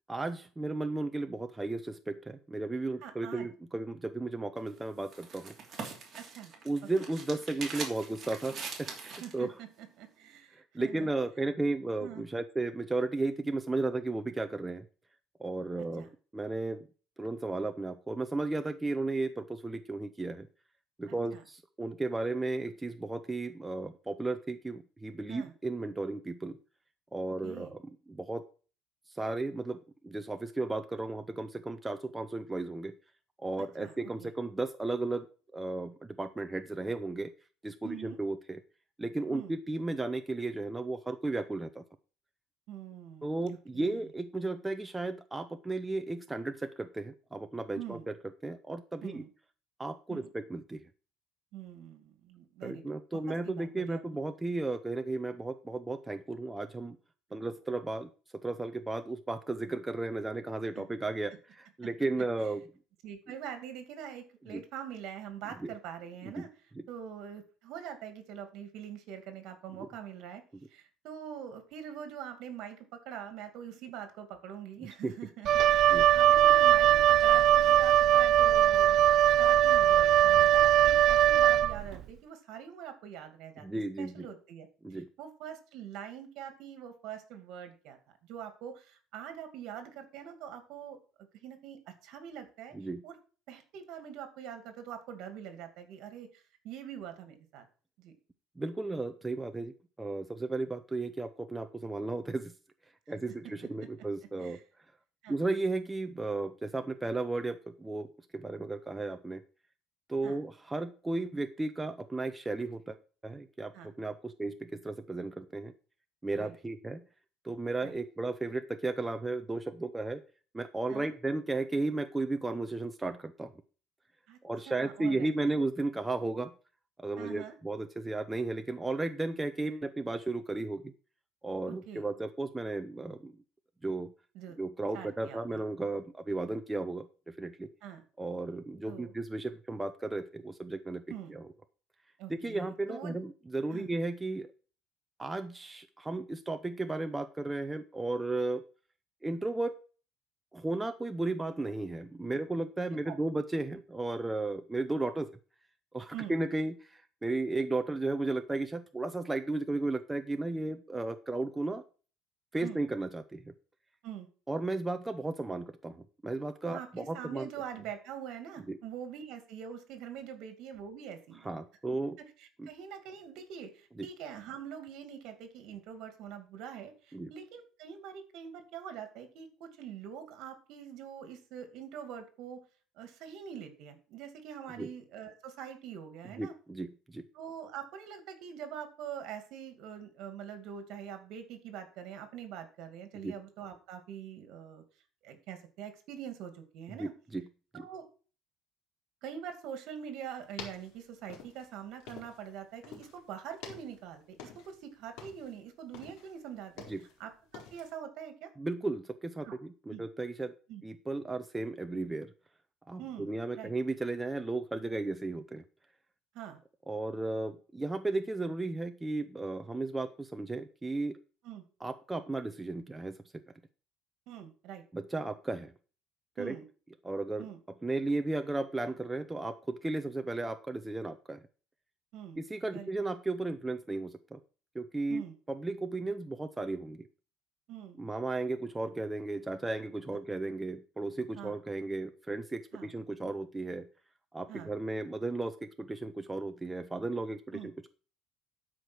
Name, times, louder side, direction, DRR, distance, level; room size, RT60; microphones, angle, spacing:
voice 1, 0.1-5.5 6.6-9.5 10.5-14.9 15.4-16.1 16.3-16.8 17.2-20.5 21.0-26.6 27.1-27.8 28.1-28.4 29.1-29.8 30.0-32.9 33.4-35.2 35.5-37.3 37.6-38.6 39.0-41.8 43.2-48.1 48.4-49.2 49.8-50.8 52.6-57.0 57.3-58.1 58.4-62.6 64.5-64.6 65.6-65.7 66.2-66.5 75.0-75.1 75.9-76.0 83.6-84.3 84.8-85.1 92.7-93.0 98.6-102.5 103.1-104.6 105.3-108.1 108.3-109.4 110.1-113.0 113.2-115.7 116.2-117.0 117.4-120.2 120.5-123.5 124.4-126.5 127.0-130.9 131.4-133.3 133.8-134.1 134.6-137.7 138.2-141.0 141.3-141.4 142.3-144.5 145.2-148.6 149.2-149.7 150.5-155.3 155.9-161.8 162.5-163.4 164.5-167.5 168.7-168.8 171.4-172.2 172.6-172.7 174.0-174.1 177.1-177.3 184.8-184.9 186.4-187.2 193.2-193.3 197.0-197.5 197.7-197.8 206.9-207.0 208.6-210.5 210.8-212.3 212.9-215.6 216.9-221.1 221.8-223.2 224.9-225.7 226.4-226.6 227.0-227.4 227.8-231.4 232.4-234.4 234.7-237.1 238.0-243.9 244.3-247.6, right 2 dB, 10° right, 8 dB, 0.6 m, -34 dB
voice 2, 3.0-3.5 6.2-6.5 9.2-11.1 12.0-12.2 16.0-16.1 21.3-21.4 25.3-25.5 27.4-27.7 33.8-34.3 37.8-38.2 39.3-39.6 42.7-44.0 47.8-48.0 49.0-49.3 50.1-50.3 51.5-54.0 60.7-60.9 63.0-66.5 66.9-70.4 70.7-78.9 79.4-91.0 91.3-92.7 93.0-93.2 93.5-97.7 98.0-98.2 103.3-103.4 104.4-104.6 105.2-105.4 110.2-110.4 113.7-113.9 116.3-116.6 117.8-118.0 120.9-121.1 124.3-124.4 124.7-125.3 127.2-127.5 131.7-132.1 134.3-134.6 134.9-135.4 137.8-138.0 138.9-139.1 141.1-141.3 142.2-143.2 143.7-143.9 152.9-153.2 156.1-156.4 162.6-162.8 164.0-164.3 166.6-171.5 172.4-182.6 183.0-186.5 187.3-194.8 195.2-197.1 197.7-198.1 199.2-206.8 207.2-208.5 209.4-209.5 209.9-210.0 210.7-210.8 213.0-213.3 213.6-213.7 216.3-216.6 221.4-221.6 224.3-224.8 226.4-226.6 227.4-227.6 232.1-232.4 232.7-232.9 235.1-235.4 237.7-238.0 241.3-241.6 242.7-242.9 244.5-244.7 247.5-247.7, right 9 dB, 65° right, 8 dB, 2.3 m, -44 dB
sound 1, 4.6-9.4, right 5 dB, 30° right, 3.0 m, -42 dB
Wind instrument woodwind instrument, 75.4-82.0, right 11 dB, 50° right, 0.4 m, -21 dB
sound 2, 200.3-202.5 202.8-203.2 203.5-204.8 205.1-205.6 205.9-207.2 207.5-207.9, left 6 dB, 90° left, 3.9 m, -48 dB
12.5 x 5.1 x 6.2 m, 0.37 s
cardioid pair, 150°, 0 cm